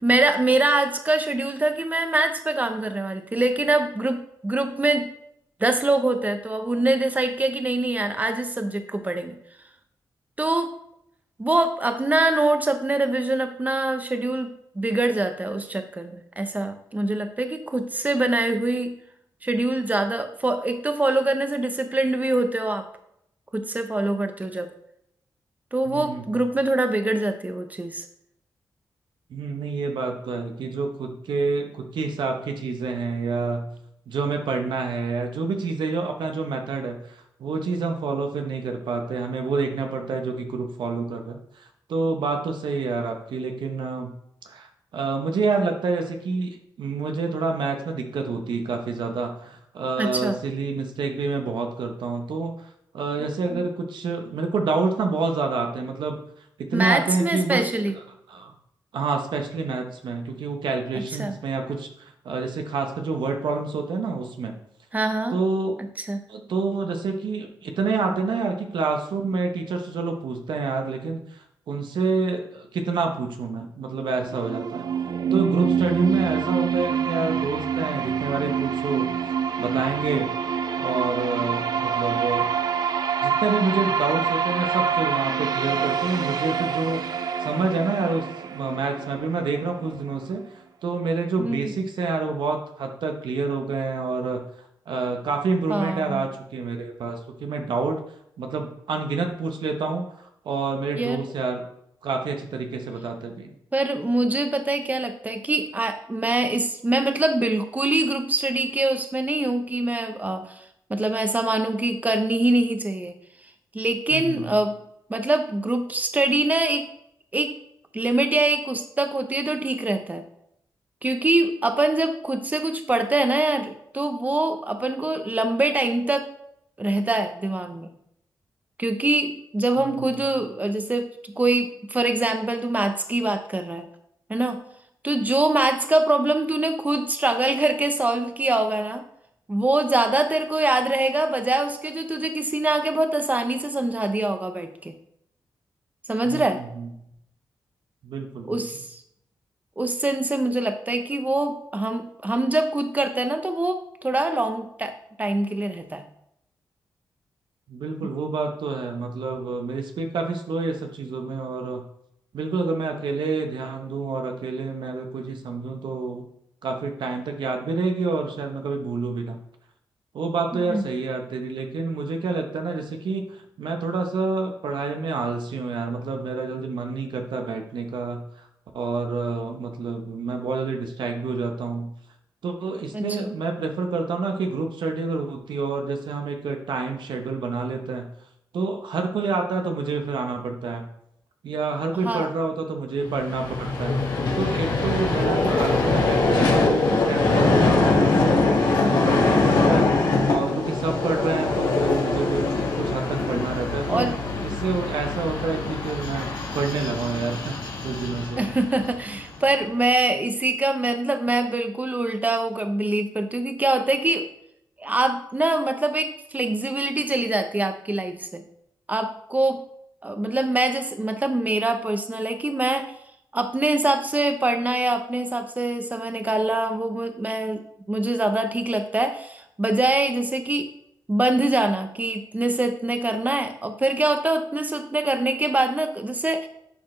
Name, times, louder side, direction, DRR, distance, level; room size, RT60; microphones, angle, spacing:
voice 1, 0.0-5.1 5.6-9.4 10.4-10.7 11.4-18.9 19.4-22.8 23.5-24.7 25.7-28.0 50.0-50.4 53.5-53.6 56.7-58.0 61.0-61.4 64.9-65.4 66.1-66.2 91.4-91.7 95.7-96.3 101.0-101.2 103.7-110.5 110.9-113.1 113.7-114.8 115.1-116.9 117.3-117.6 117.9-120.2 121.0-126.3 126.8-127.9 128.8-133.9 134.3-134.6 135.0-139.1 139.5-144.9 146.1-146.6 148.5-149.0 149.8-154.9 155.2-156.0 170.5-170.8 182.9-183.3 192.0-192.3 203.9-204.1 208.4-214.3 214.8-218.4 218.9-219.6 220.0-222.9 223.3-227.6 227.9-230.7 231.1-236.5, right 2 dB, 20° right, 7 dB, 0.8 m, -24 dB
voice 2, 25.9-26.5 29.3-33.8 34.1-44.2 44.4-52.5 52.9-56.2 56.6-57.6 58.3-58.5 58.9-64.5 65.3-65.8 66.3-74.8 75.3-79.1 79.6-80.3 80.8-82.5 83.2-90.4 90.8-94.4 94.9-97.9 98.4-101.6 102.0-103.5 114.1-114.5 129.8-130.1 146.2-146.9 148.0-148.6 157.7-161.8 162.3-166.2 166.6-169.4 170.1-178.5 178.7-181.9 182.4-188.1 188.5-190.9 191.4-194.0 194.4-198.4 198.8-199.9 200.3-202.5 202.8-204.1 204.4-206.3 206.5-208.4, right 4 dB, 85° right, 5 dB, 0.9 m, -28 dB
sound 1, 74.1-90.1, right 7 dB, 55° right, 0.4 m, -26 dB
Vehicle, 193.0-209.4, left 3 dB, 70° left, 1.7 m, -23 dB
10.5 x 4.2 x 3.2 m, 0.75 s
cardioid pair, 75°, 8 cm